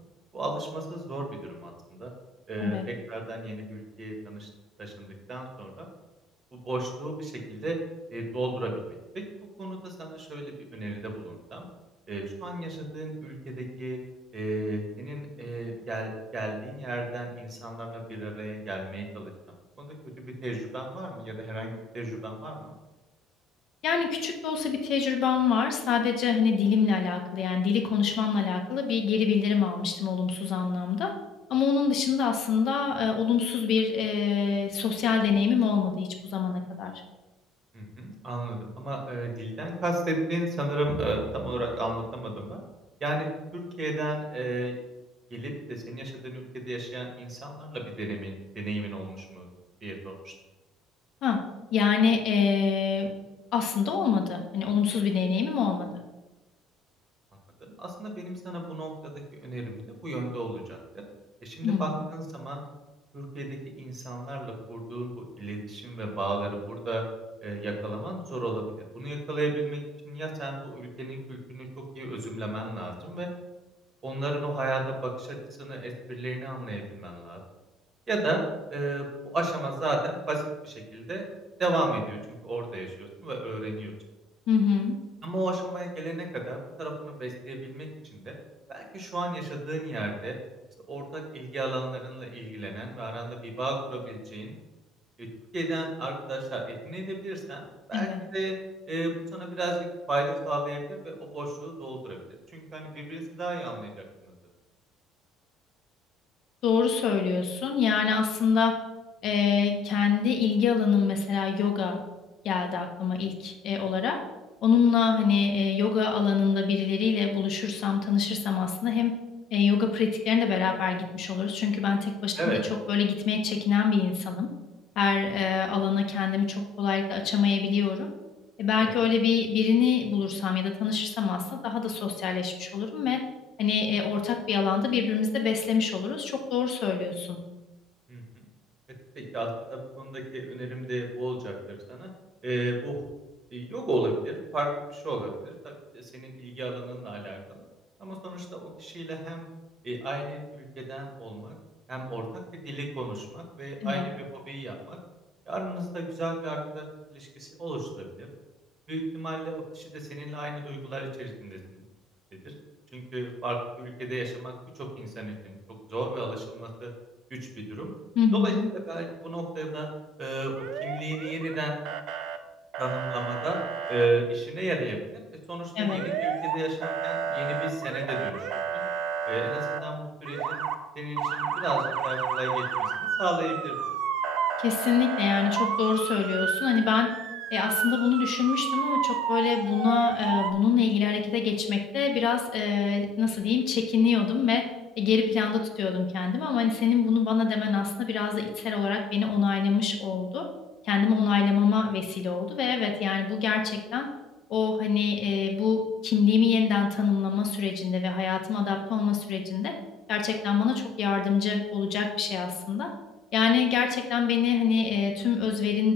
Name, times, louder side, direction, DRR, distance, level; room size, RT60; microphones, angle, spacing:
voice 1, 0.3-2.1 2.5-4.5 4.8-5.9 6.5-7.8 8.1-8.7 9.6-11.7 12.1-14.0 14.3-19.3 19.8-20.0 20.4-22.7 37.7-42.6 43.0-43.3 43.5-44.7 45.3-49.5 49.8-50.3 57.8-59.1 59.4-60.8 61.4-62.6 63.1-67.0 67.4-68.6 68.9-71.7 71.9-73.3 74.0-77.4 78.1-78.4 78.7-79.1 79.3-81.3 81.6-82.2 82.4-83.9 85.2-88.3 88.7-90.3 90.9-94.5 95.2-95.3 95.5-98.5 98.9-103.9 104.2-104.3 122.4-122.6 128.8-129.0 138.1-138.5 139.2-142.1 142.4-143.0 143.5-147.6 148.0-149.4 149.8-151.5 151.9-152.3 152.6-155.0 155.5-158.3 158.9-161.8 162.4-162.5 162.9-165.6 165.9-166.9 167.3-167.9 168.3-168.5 168.9-169.9 170.2-170.5 170.8-171.8 172.8-173.6 173.9-175.0 175.5-178.8 179.3-180.6 181.0-182.6 183.0-183.8, right 2 dB, 25° right, 2 dB, 2.0 m, -33 dB
voice 2, 23.8-31.1 31.5-36.9 51.2-51.4 51.7-53.1 53.5-55.9 61.6-62.0 84.5-85.0 97.9-98.2 106.6-108.7 109.2-112.0 112.4-114.2 114.6-119.1 119.5-122.6 122.9-124.5 125.0-128.1 128.6-133.2 133.6-137.4 153.8-154.1 168.1-168.7 175.7-176.0 184.6-187.1 187.5-194.7 195.0-200.5 200.8-204.1 204.5-209.7 210.1-212.9 213.3-215.9, left 6 dB, 55° left, 3 dB, 1.3 m, -25 dB
Motor vehicle (road) / Siren, 170.6-171.5 171.8-172.4 172.7-174.1 175.9-176.6 176.8-179.8 180.2-180.8 181.2-190.5, right 8 dB, 65° right, 0.7 m, -31 dB
7.1 x 6.8 x 5.9 m, 1.1 s
cardioid pair, 160°, 0 cm